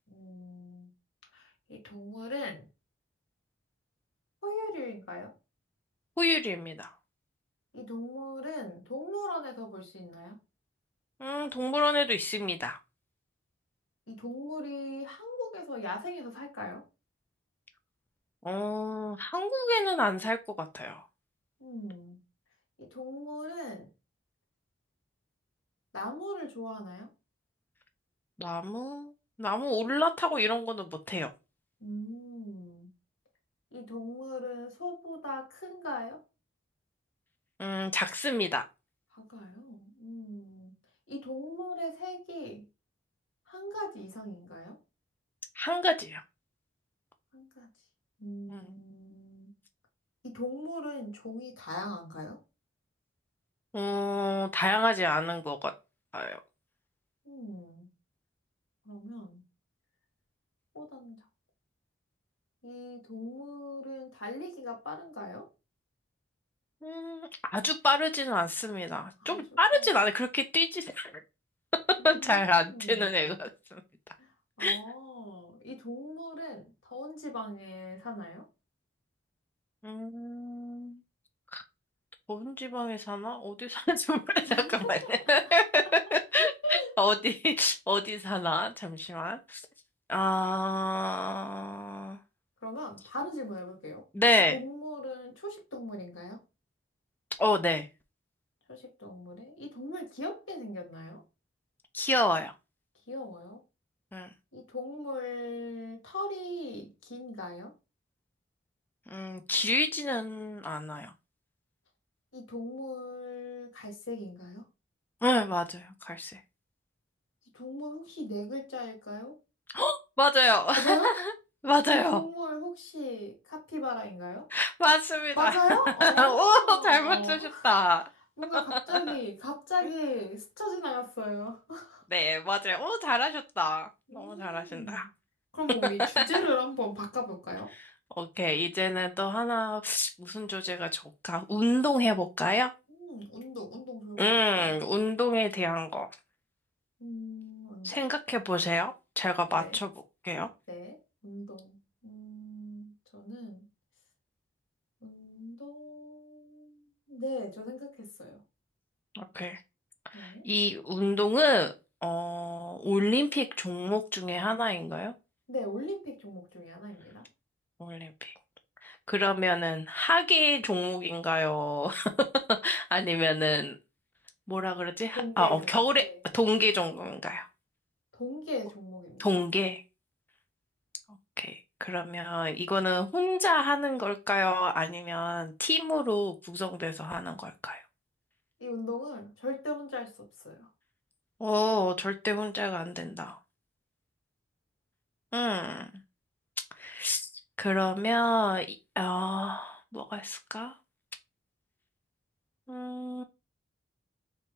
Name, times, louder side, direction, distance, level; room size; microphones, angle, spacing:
voice 1, 0.1-0.9 1.3-2.7 4.4-5.3 7.7-10.4 14.1-16.8 21.6-22.2 22.9-23.9 25.9-27.1 31.8-32.9 33.7-36.2 39.1-40.8 41.1-42.6 43.5-44.8 47.3-47.7 48.2-49.5 50.2-52.4 57.2-57.9 58.8-59.4 60.7-61.2 62.6-65.5 69.2-69.4 72.0-72.4 72.7-73.4 74.2-74.3 74.6-78.4 84.5-85.4 86.6-86.9 92.6-94.0 94.5-96.4 98.7-101.2 103.1-103.6 104.5-107.7 112.3-114.6 117.5-119.3 120.7-121.2 121.9-124.4 125.3-127.6 128.4-132.0 134.1-135.1 135.5-137.7 143.0-144.8 147.0-148.0 149.6-149.8 150.7-153.6 155.0-158.4 160.1-160.5 165.5-167.2 175.1-175.7 176.0-176.2 178.1-179.3 188.6-190.7, left 2 dB, 80° left, 1.5 m, -37 dB
voice 2, 6.2-6.9 11.2-12.8 18.4-21.0 28.4-29.1 29.4-31.3 37.6-38.6 45.6-46.2 48.5-48.7 53.7-55.6 56.1-56.4 66.8-71.1 72.0-73.8 74.6-74.8 79.8-81.0 81.5-81.6 82.3-85.8 86.1-89.6 90.1-92.2 94.1-94.6 97.4-97.9 101.9-102.5 104.1-104.3 109.1-111.1 115.2-116.4 119.7-121.3 121.6-122.2 124.5-125.6 126.0-128.0 128.7-129.2 132.1-135.1 136.2-136.3 138.2-142.7 144.2-146.1 147.8-149.9 150.2-150.5 159.1-159.6 160.1-161.7 162.0-165.1 167.8-168.3 168.8-172.1 172.6-173.8 174.5-176.1 176.3-177.5 179.2-179.8 181.4-187.8 191.4-193.4 195.3-195.9 196.8-197.3 197.6-200.7 202.7-203.2, left 2 dB, 10° left, 0.4 m, -28 dB
4.4 x 3.4 x 3.2 m
head